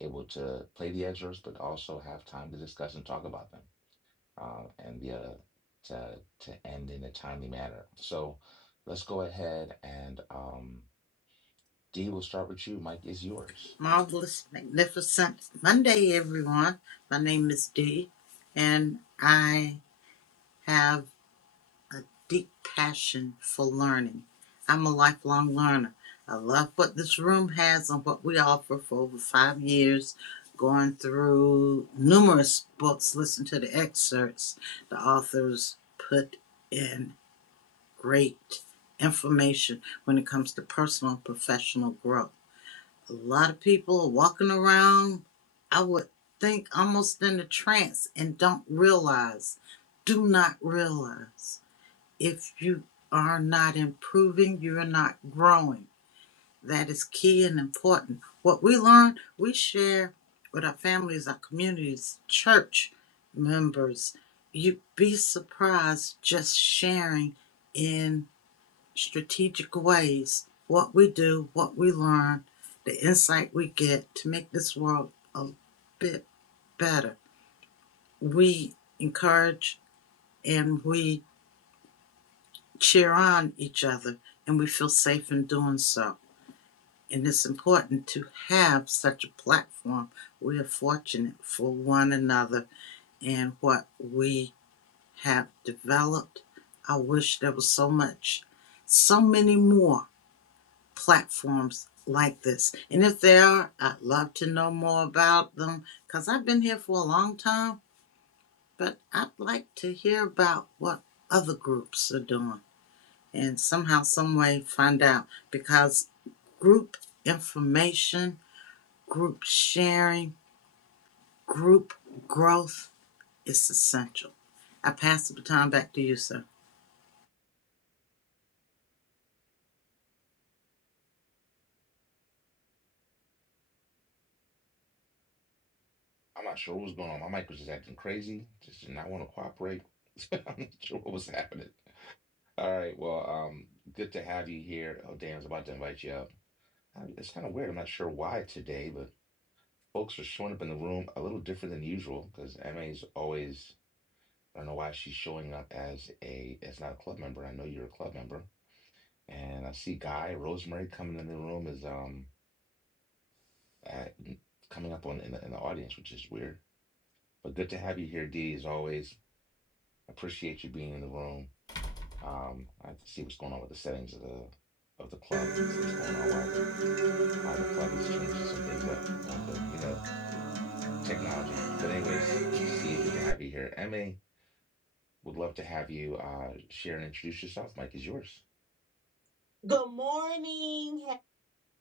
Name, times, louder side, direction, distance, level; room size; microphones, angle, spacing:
voice 1, 0.0-3.6 4.4-5.4 5.8-10.8 11.3-11.5 11.9-13.8 136.4-139.8 140.2-142.1 142.6-143.7 143.9-146.3 146.9-149.1 149.9-153.7 154.5-158.4 158.7-162.2 163.8-164.3 164.7-166.6 167.4-169.2 170.2-171.5 172.2-174.5 175.0-176.6 177.4-180.4 181.0-184.1 185.2-188.4, left 1 dB, 5° left, 0.4 m, -40 dB
voice 2, 13.8-15.3 15.6-18.0 18.6-19.8 20.7-21.0 21.9-22.0 22.3-24.2 24.7-35.7 36.0-36.3 36.7-37.1 38.0-38.6 39.0-42.3 42.7-42.8 43.1-45.2 45.7-46.0 46.4-49.4 50.1-51.6 52.2-52.8 53.1-55.8 56.6-58.2 58.4-60.1 60.5-62.9 63.3-64.1 64.5-67.3 67.7-68.3 69.0-70.4 70.7-72.4 72.9-75.1 75.3-75.5 76.0-76.2 76.8-77.1 78.2-78.7 79.0-79.7 80.4-81.2 82.8-84.2 84.5-86.1 87.1-94.5 95.2-96.2 96.8-98.4 98.9-100.1 101.0-107.8 108.8-111.0 111.3-112.6 113.3-116.0 116.6-116.9 117.3-118.4 119.1-120.3 121.5-122.9 123.5-124.3 124.8-126.4, left 7 dB, 75° left, 0.3 m, -25 dB
sound 1, 167.8-167.9 170.5-170.6 171.7-173.3, equal, 20° left, 0.8 m, -43 dB
Human voice / Acoustic guitar, 175.3-183.3, right 3 dB, 75° right, 0.9 m, -33 dB
voice 3, 189.6-191.1, right 2 dB, 20° right, 1.0 m, -32 dB
2.8 x 2.3 x 2.5 m
head